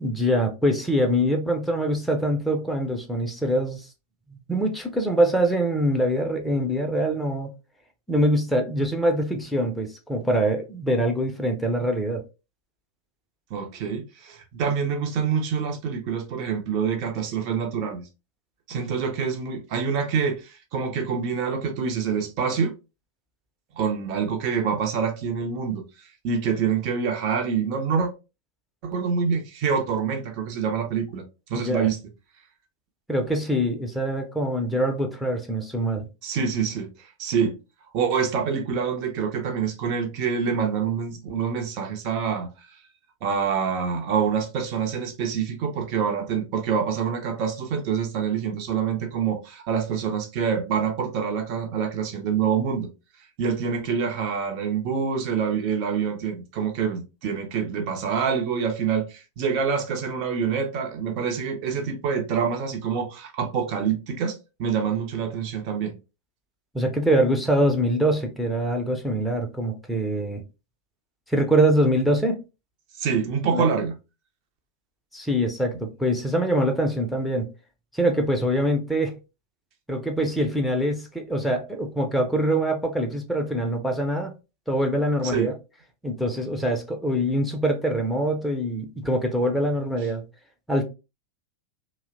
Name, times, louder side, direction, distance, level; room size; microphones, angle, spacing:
voice 1, 0.0-3.9 4.3-7.5 8.1-12.2 31.5-31.9 33.1-36.1 66.7-70.4 71.3-72.4 73.5-73.7 75.1-77.5 77.9-79.2 79.9-84.3 84.7-85.5 86.0-90.2 90.7-90.8, right 1 dB, ahead, 0.5 m, -24 dB
voice 2, 13.5-18.0 18.7-22.7 23.8-25.8 26.2-28.1 28.8-31.2 31.5-32.0 36.2-36.9 37.2-37.6 37.9-42.5 43.2-52.9 53.4-65.9 73.0-73.9 85.2-85.5, right 6 dB, 45° right, 0.6 m, -26 dB
2.7 x 2.0 x 2.4 m
figure-of-eight pair, 90°, 0 cm